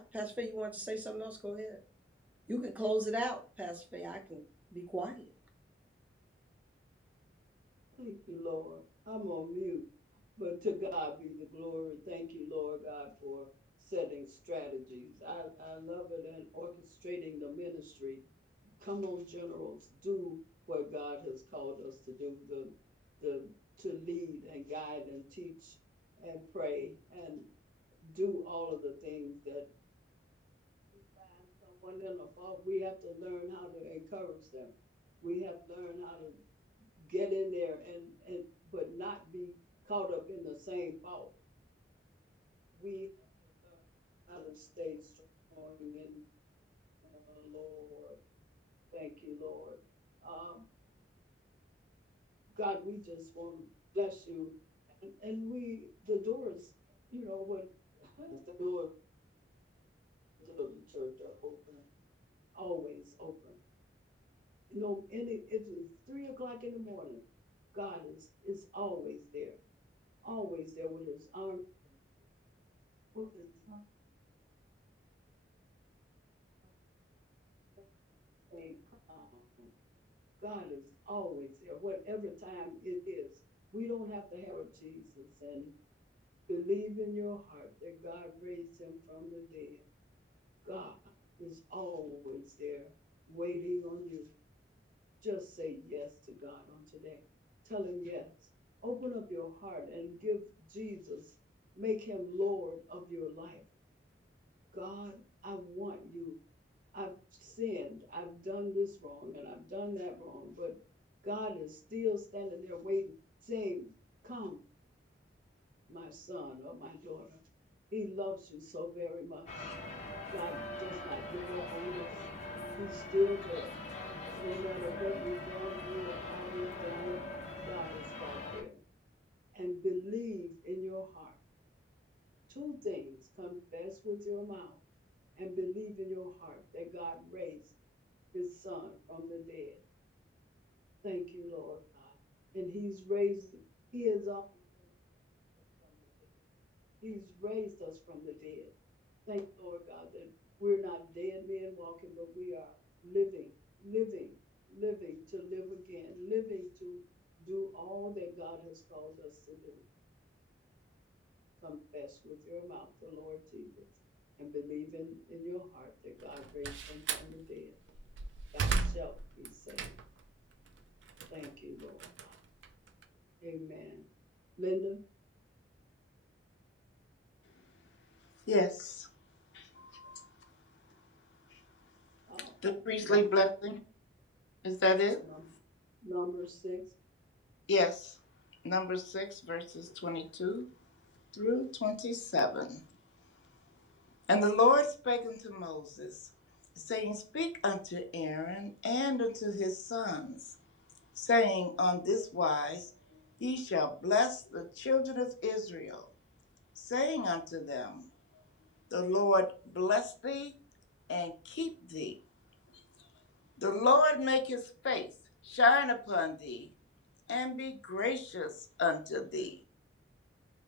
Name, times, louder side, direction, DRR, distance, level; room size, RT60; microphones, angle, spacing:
voice 1, 0.0-1.8 2.5-4.4 4.7-5.3, right 1 dB, 10° right, 3 dB, 0.5 m, -37 dB
voice 2, 8.0-9.8 10.4-13.5 13.8-18.2 18.6-20.4 20.7-22.7 23.2-23.5 23.8-25.7 26.2-27.4 28.0-29.6 30.9-34.7 35.2-36.4 37.0-38.4 38.7-39.5 39.8-41.3 42.8-43.1 43.6-43.8 44.3-45.2 45.5-46.2 47.1-48.2 48.9-49.8 50.2-50.7 52.6-53.7 53.9-54.5 55.0-56.7 57.1-57.7 58.0-58.9 60.4-61.8 62.5-63.6 64.7-67.2 67.7-69.5 70.2-71.6 73.1-73.8 78.5-78.8 79.1-79.7 80.4-83.3 83.7-85.7 86.5-89.8 90.6-90.9 91.4-92.9 93.3-94.3 95.2-97.2 97.6-98.3 98.8-101.2 101.8-103.6 104.7-106.4 106.9-110.8 111.2-113.1 113.4-113.9 114.2-114.6 115.9-117.4 117.9-119.7 120.3-122.1 122.8-123.8 124.3-127.3 127.7-128.8 129.5-131.3 132.5-134.8 135.4-137.6 138.3-139.8 141.0-142.1 142.5-143.6 143.9-144.9 145.8-145.9 147.0-148.7 149.3-150.3 150.6-152.7 153.0-153.5 153.8-154.3 154.7-157.0 157.4-159.8 161.6-163.8 164.4-167.7 168.5-169.9 171.3-172.4 173.4-174.0 174.6-175.0 182.3-182.5 183.0-183.4 185.2-185.4 186.0-186.8, left 2 dB, 50° right, 1 dB, 0.9 m, -41 dB
sound 1, 119.5-128.6, left 2 dB, 40° left, 0.6 m, -43 dB
Slam, 166.2-167.3 167.9-170.2 170.7-173.0, right 4 dB, 90° right, 0.4 m, -36 dB
voice 3, 178.5-179.1 179.5-179.6 179.9-180.2 182.6-183.8 184.6-185.2 187.7-188.1 188.6-190.7 191.3-192.8 194.3-196.1 196.9-200.4 201.2-202.9 203.4-206.0 206.9-208.0 208.9-210.5 211.1-212.1 213.6-215.1 215.4-216.7 217.3-218.5 218.8-219.6, left 2 dB, 80° left, 7 dB, 0.5 m, -31 dB
2.9 x 2.6 x 3.3 m, 0.37 s
head